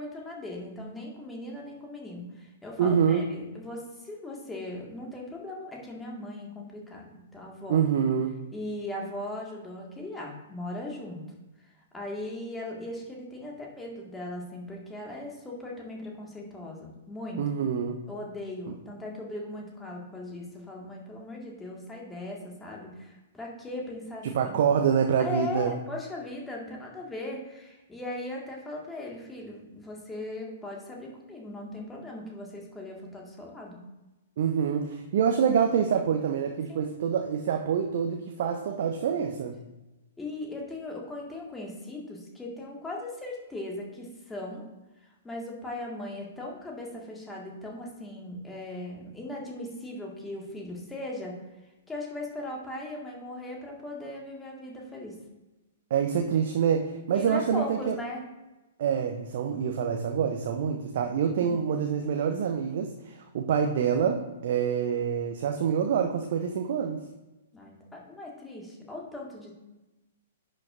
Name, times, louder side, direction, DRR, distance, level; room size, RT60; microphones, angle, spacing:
voice 1, 0.0-7.8 8.5-11.3 11.6-17.4 18.1-24.7 25.2-33.8 35.4-35.5 36.7-36.9 40.2-44.7 45.2-51.4 51.9-55.2 57.1-58.2 61.4-61.6 67.5-69.5, left 1 dB, 10° left, -2 dB, 1.7 m, -38 dB
voice 2, 2.8-3.3 7.7-8.4 17.4-18.0 24.2-25.8 34.4-39.6 55.9-58.0 58.8-67.0, right 7 dB, 50° right, 4 dB, 0.6 m, -26 dB
10.5 x 5.4 x 2.5 m, 1.1 s
figure-of-eight pair, 110°, 0 cm